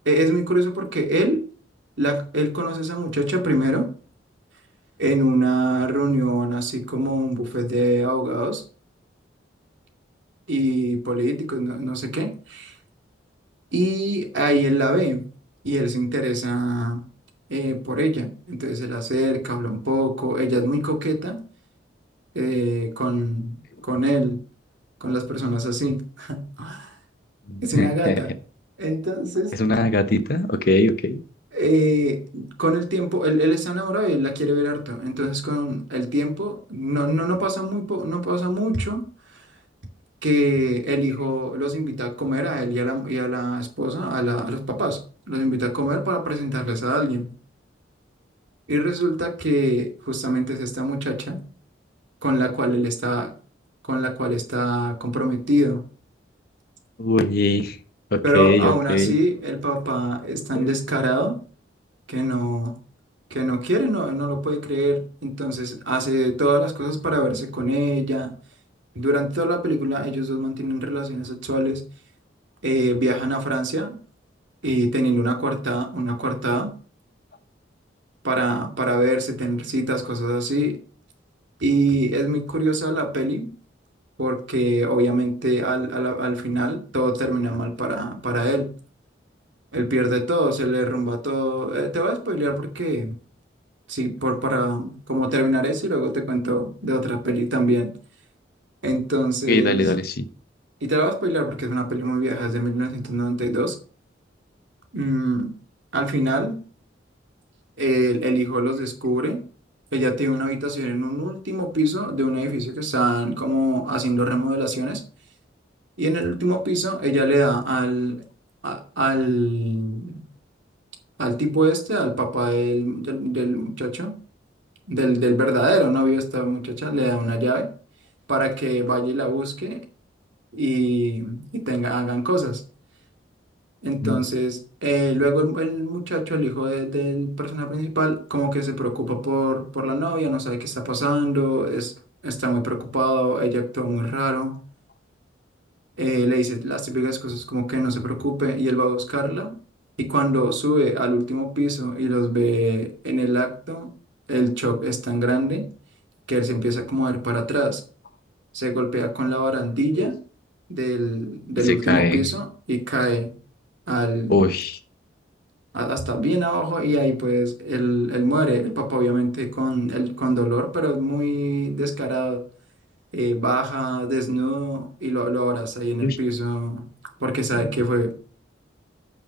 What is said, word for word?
E- Es muy curioso porque él, la, él conoce a esa muchacha primero en una reunión así como un buffet de abogados y políticos, no, no sé qué. Y ahí él la ve y él se interesa eh, por ella. Entonces se la acerca, habla un poco. Ella es muy coqueta eh, con, con él, con las personas así. Es una gata. Es Entonces, una gatita, ok, ok. eh, con el tiempo, él, él está enamorado y él la quiere ver harto. Entonces, con el tiempo, no, no, no pasa muy po- no pasa mucho que el hijo los invita a comer a él y a la, y a la esposa, a, la- a los papás. Los invita a comer para presentarles a alguien. Y resulta que justamente es esta muchacha con la cual él está, con la cual está comprometido. Uy, ok, Pero aún ok. así, el papá es tan descarado que no, que no quiere, no, no lo puede creer. Entonces hace todas las cosas para verse con ella. Durante toda la película, ellos dos mantienen relaciones sexuales, eh, viajan a Francia y teniendo una cuarta, una coartada para, para verse, tener citas, cosas así. Y es muy curiosa la peli porque obviamente al, al, al final todo termina mal para, para él. Él pierde todo, se le derrumba todo. Eh, te voy a spoilear porque sí, por, para como terminar eso y luego te cuento de otra peli también. Ok, dale, Entonces, dale, sí. y te la voy a spoilear porque es una peli muy vieja, es de mil novecientos noventa y dos. Mm, al final, el, el hijo los descubre. Ella tiene una habitación en un último piso de un edificio que están como haciendo remodelaciones. Y en el último piso, ella le da al, a- al, al tipo este, al papá del, del, del muchacho, del, del verdadero novio de esta muchacha, le da una llave para que vaya y la busque y, y tenga, hagan cosas. Mm. Entonces, eh, luego el, el muchacho, el hijo de- del personaje principal, como que se preocupa por, por la novia, no sabe qué está pasando, es, está muy preocupado, ella actúa muy raro, eh, le dice las típicas cosas como que no se preocupe y él va a buscarla. Y cuando sube al último piso y los ve en el acto, el shock es tan grande que él se empieza como a ver para atrás, se golpea con la barandilla del, Y del se último cae. piso y cae al Uy, a- hasta bien abajo y ahí pues él, él muere, el papá obviamente con, el, con dolor, pero es muy descarado. Eh, baja desnudo y lo, lo abraza ahí en el uy. piso porque sabe que fue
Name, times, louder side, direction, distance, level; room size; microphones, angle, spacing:
voice 1, 0.0-1.4 2.0-3.9 5.0-8.6 10.5-12.7 13.7-15.2 15.6-17.0 17.5-21.4 22.3-23.6 23.8-24.4 25.0-26.9 27.6-28.3 28.8-29.5 31.5-39.0 40.2-45.0 45.3-47.3 48.7-51.4 52.2-53.3 53.9-55.8 58.2-61.4 62.1-62.8 63.3-68.3 69.0-71.8 72.6-74.0 74.6-76.7 78.2-80.8 81.6-83.5 84.2-88.7 89.7-93.1 93.9-97.9 98.8-99.9 100.8-103.8 104.9-105.5 105.9-106.6 107.8-109.4 109.9-115.0 116.0-118.2 118.6-120.2 121.2-124.1 124.9-127.7 128.3-129.8 130.5-132.6 133.8-141.9 142.2-144.6 146.0-149.6 150.0-153.9 154.3-155.7 156.3-157.8 158.5-160.2 160.7-163.3 163.9-164.5 165.7-172.4 173.1-176.8 177.2-178.1, right 1 dB, 80° right, 2.4 m, -23 dB
voice 2, 27.5-28.2 29.5-31.2 57.0-57.8 58.1-59.1 60.5-60.7 99.5-100.3 134.0-134.2 160.0-160.1 161.6-162.2 164.3-164.8 176.0-176.2 177.6-177.7, left 2 dB, 55° left, 0.9 m, -21 dB
9.1 x 5.8 x 6.4 m
head